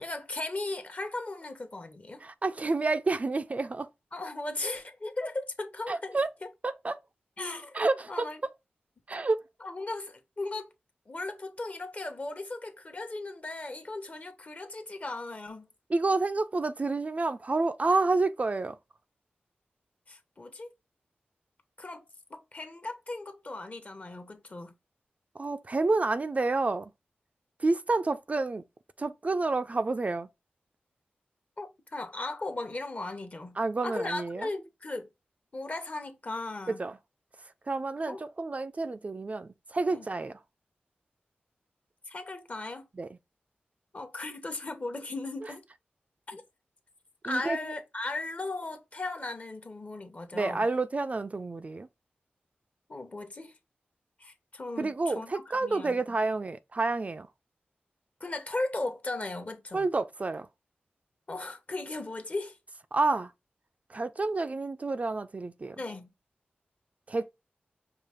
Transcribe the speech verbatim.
그러니까 개미 핥아먹는 그거 아니에요? 아, 개미할 게 아니에요. 아, 뭐지? 잠깐만요. 아, 나, 아, 뭔가, 뭔가, 원래 보통 이렇게 머릿속에 그려지는데, 이건 전혀 그려지지가 않아요. 이거 생각보다 들으시면 바로 아 하실 거예요. 뭐지? 그럼 막 뱀 같은 것도 아니잖아요. 그쵸? 어, 뱀은 아닌데요. 비슷한 접근, 접근으로 가보세요. 어, 자, 악어 막 이런 거 아니죠? 아, 악어는 근데 아니에요. 악어는 그, 물에 사니까. 그죠? 그러면은 어? 조금 더 힌트를 드리면 세 글자예요. 세 글자예요? 네. 어, 그래도 잘 모르겠는데. 이게 알, 알로 태어나는 동물인 거죠? 네, 알로 태어나는 동물이에요. 어, 뭐지? 좀 그리고 전혀 색깔도 감이 되게 안. 다양해, 다양해요. 근데 털도 없잖아요. 그쵸? 털도 없어요. 어, 그 이게 뭐지? 아, 결정적인 힌트를 하나 드릴게요. 네. 개,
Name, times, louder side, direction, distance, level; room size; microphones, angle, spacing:
voice 1, 0.0-2.2 4.1-6.5 7.4-7.8 8.1-8.4 9.6-10.7 11.1-15.7 20.1-20.7 21.8-22.0 22.3-24.7 31.6-33.6 33.8-35.1 35.5-36.8 38.1-38.2 39.9-40.1 42.1-42.9 43.9-45.6 46.3-46.4 47.2-50.7 52.9-53.5 54.2-56.2 58.2-59.9 61.3-62.6 65.8-66.1, left 2 dB, 40° left, 0.9 m, -37 dB
voice 2, 2.2-3.9 5.9-6.3 6.6-7.0 7.7-8.3 9.1-9.4 15.9-18.8 25.4-26.9 27.6-28.6 29.0-30.3 33.6-34.5 36.7-37.0 37.7-40.4 43.0-43.1 47.3-47.6 50.3-51.9 54.8-57.3 59.7-60.5 62.9-63.3 63.9-65.8 67.1-67.3, right 3 dB, 40° right, 0.3 m, -29 dB
4.9 x 2.4 x 3.4 m
wide cardioid pair, 70°, 4 cm